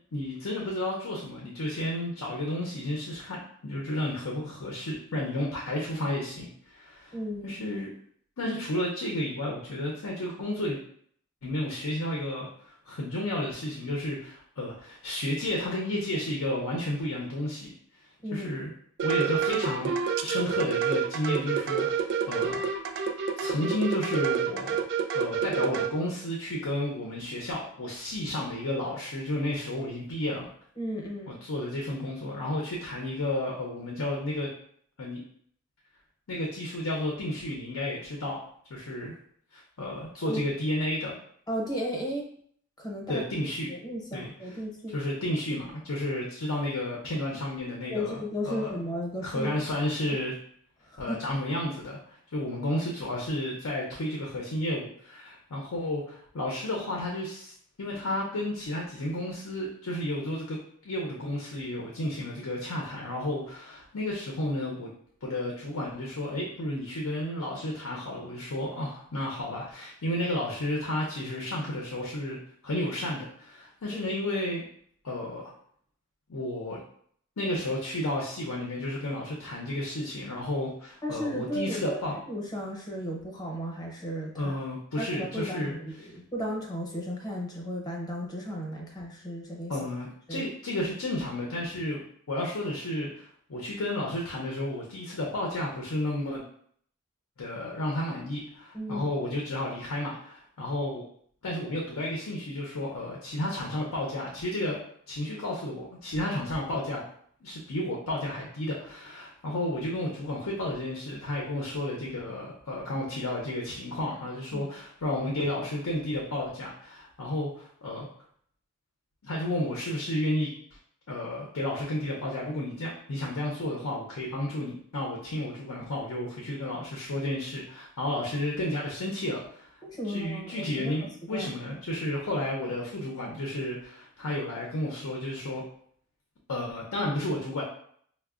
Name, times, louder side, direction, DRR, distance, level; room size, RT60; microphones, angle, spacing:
voice 1, 0.1-7.2 7.4-7.9 8.4-10.8 11.4-17.7 18.3-18.7 19.0-19.9 20.2-22.9 23.3-24.8 25.1-30.5 31.4-34.5 35.0-35.2 36.3-38.4 38.7-39.1 39.5-41.1 43.1-43.7 44.1-44.6 44.9-48.7 49.2-50.3 51.0-60.6 60.8-64.9 65.2-72.4 72.6-74.6 75.0-75.5 76.3-76.8 77.4-82.2 84.4-85.8 89.7-92.0 92.3-96.4 97.4-101.0 101.4-104.8 105.1-107.0 107.4-118.1 119.2-120.5 121.1-129.7 130.1-135.6 136.5-137.6, left 1 dB, 90° left, -2 dB, 0.6 m, -32 dB
voice 2, 7.1-7.6 18.2-18.5 30.8-31.4 40.2-40.4 41.5-42.3 42.8-43.2 43.7-45.0 47.9-49.5 50.8-51.2 74.1-74.2 81.0-82.0 82.3-84.5 85.0-89.8 90.3-90.4 98.7-99.1 114.5-114.7 129.8-130.9 131.3-131.5, equal, 20° left, 0 dB, 0.7 m, -34 dB
sound 1, 19.0-25.9, right 7 dB, 55° right, 0.4 m, -28 dB
5.5 x 2.1 x 2.4 m, 0.63 s
head